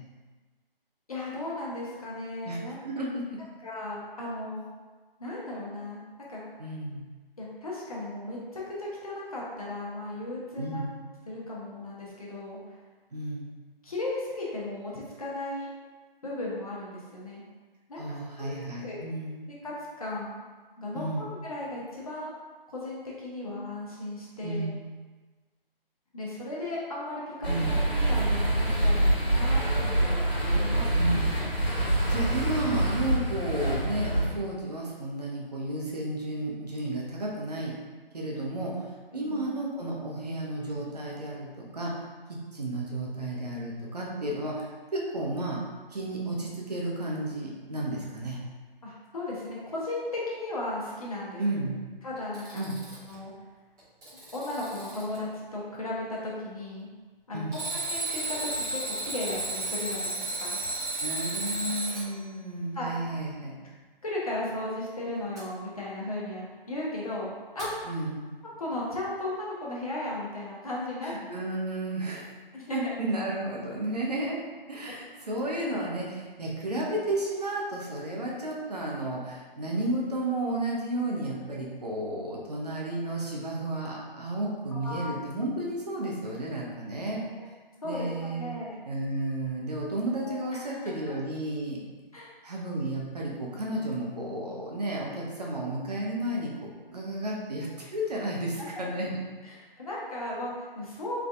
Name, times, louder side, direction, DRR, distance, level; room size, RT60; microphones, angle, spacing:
voice 1, 1.1-2.8 3.6-4.7 5.2-6.0 6.3-6.4 7.4-10.8 11.3-12.6 13.8-15.7 16.2-17.4 17.9-18.6 18.8-19.0 19.5-19.7 20.0-20.5 20.8-22.3 22.7-24.7 26.1-30.2 30.5-31.2 39.1-39.4 48.8-51.4 52.0-52.7 53.1-53.3 54.3-56.9 57.3-57.6 57.9-60.6 62.7-62.9 64.0-67.3 67.5-67.9 68.6-71.1 72.5-72.9 84.8-85.1 87.8-88.1 88.4-88.8 90.2-91.2 92.1-92.3 98.6-98.7 99.4-101.2, left 2 dB, 40° left, -5 dB, 0.8 m, -36 dB
voice 2, 2.5-3.4 6.6-7.0 10.6-10.9 13.1-13.5 18.0-19.4 20.9-21.3 24.4-24.7 27.4-27.8 30.9-31.3 32.1-37.8 38.1-42.0 42.3-45.6 45.9-48.4 51.4-51.8 52.5-52.8 57.3-57.6 61.0-63.6 67.8-68.2 71.1-72.3 72.7-74.4 74.7-87.2 87.8-88.5 88.9-91.8 92.4-99.2, right 1 dB, 45° right, -3 dB, 0.6 m, -32 dB
sound 1, 27.4-34.3, right 1 dB, 90° left, 1.5 m, -25 dB
Alarm, 52.2-53.1 53.8-55.2 57.5-62.0 65.4-65.5 67.6-67.7, right 2 dB, 20° right, 1.2 m, -33 dB
3.4 x 3.4 x 2.4 m, 1.4 s
figure-of-eight pair, 150°, 30 cm